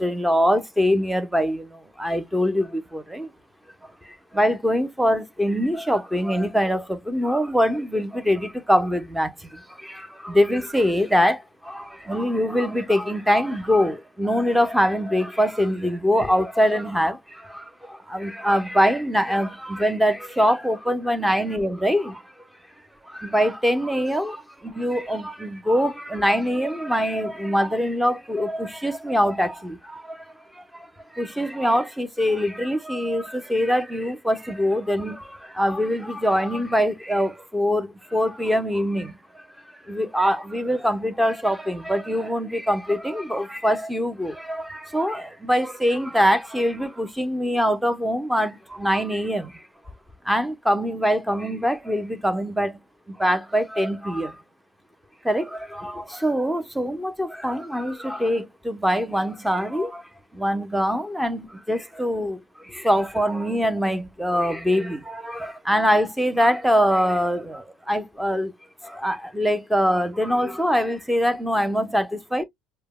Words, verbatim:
sister-in-law all stay nearby. You know, I told you before, right? While going for any shopping, any kind of shopping, no one will be ready to come with me actually. They will say that only you will be taking time, go. No need of having breakfast, anything. Go outside and have. Um, uh, by ni- uh, when that shop opens by nine a m, right? By ten a m, you uh, go nine a m. My mother in law pu- pushes me out actually pushes me out. She say literally she used to say that you first go, then uh, we will be joining by uh, four four p m evening. We, uh, we will complete our shopping, but you won't be completing. But first you go. So by saying that, she will be pushing me out of home at nine a m and coming while coming back, we'll be coming back back by ten p m. Correct. So so much of time I used to take to buy one sari, one gown, and just to shop for me and my uh, baby. And I say that uh, I uh, uh, like uh, then also I will say that no, I'm not satisfied.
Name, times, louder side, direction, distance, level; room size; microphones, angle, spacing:
voice 1, 0.0-3.3 4.0-22.2 23.0-30.3 30.5-39.4 39.8-49.6 50.2-52.8 53.1-54.4 55.2-60.0 60.3-68.5 68.8-72.4, equal, 5° right, 0.8 m, -23 dB
6.5 x 2.2 x 2.3 m
hypercardioid pair, 65°, 0 cm